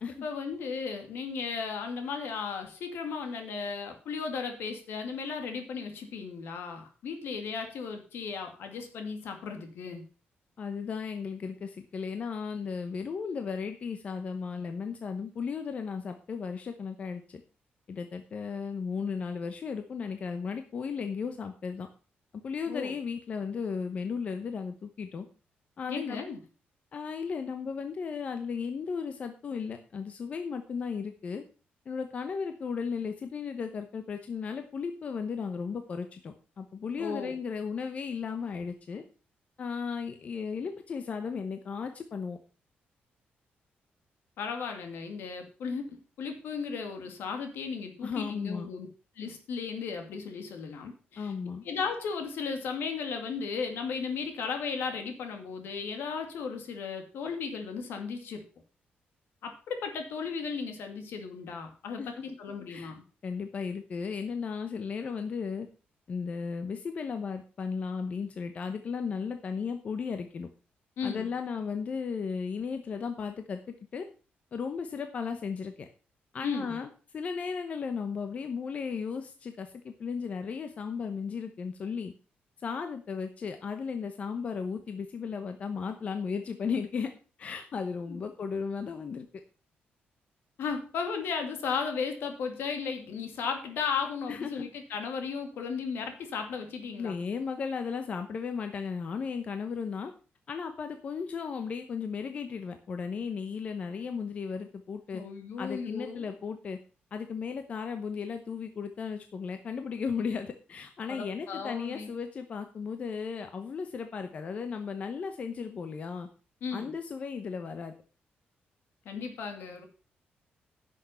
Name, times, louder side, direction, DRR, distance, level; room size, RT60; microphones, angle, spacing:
voice 1, 0.2-10.1 22.7-22.9 25.9-26.4 37.0-37.3 44.4-48.9 49.2-51.3 51.6-58.4 59.4-63.0 71.0-71.3 76.4-76.7 88.1-88.2 90.6-97.1 105.1-106.2 111.1-112.1 116.6-116.9 119.1-119.9, left 5 dB, 75° left, 5 dB, 2.3 m, -35 dB
voice 2, 10.6-17.4 17.9-21.9 22.4-25.3 25.8-26.2 26.9-31.4 31.9-39.0 39.6-42.4 48.0-48.7 51.2-51.6 62.0-62.2 62.7-62.9 63.2-65.7 66.1-70.5 71.0-74.0 74.5-75.9 76.3-76.9 77.1-82.1 82.6-87.1 87.4-89.3 94.3-94.7 97.0-100.1 100.5-105.2 105.6-106.8 107.1-116.3 116.7-117.9, left 5 dB, 35° left, 7 dB, 0.9 m, -35 dB
10.5 x 6.4 x 5.7 m, 0.36 s
wide cardioid pair, 175°, 4 cm